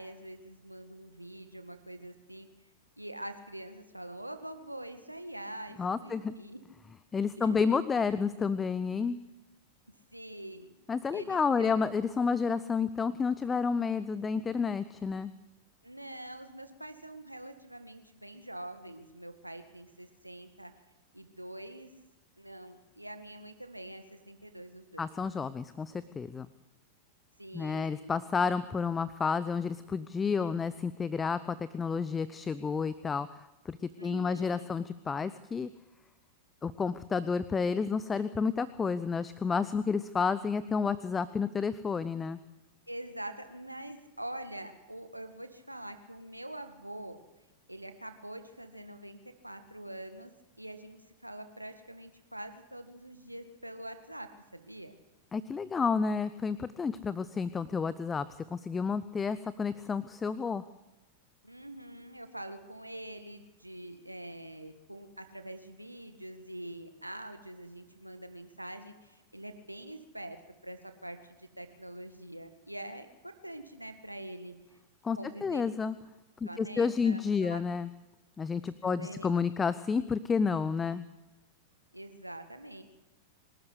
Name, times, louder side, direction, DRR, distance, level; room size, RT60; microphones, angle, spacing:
voice 1, 0.0-2.5 3.0-6.6 7.4-7.7 10.1-10.7 11.1-11.9 15.8-20.7 21.1-21.9 22.4-25.1 27.4-28.1 34.0-34.7 42.9-47.2 47.7-50.3 50.6-55.0 61.4-70.4 70.6-74.6 75.1-75.6 75.9-76.0 76.5-77.6 78.8-79.4 81.9-82.8, right 1 dB, 90° right, 7 dB, 1.9 m, -45 dB
voice 2, 5.8-6.3 7.1-9.2 10.9-15.3 25.0-26.5 27.5-35.7 36.6-42.4 55.3-60.6 75.0-76.0 76.4-77.9 78.4-81.0, left 5 dB, 15° left, 16 dB, 0.7 m, -30 dB
26.0 x 13.0 x 8.1 m, 1.1 s
figure-of-eight pair, 95°, 0 cm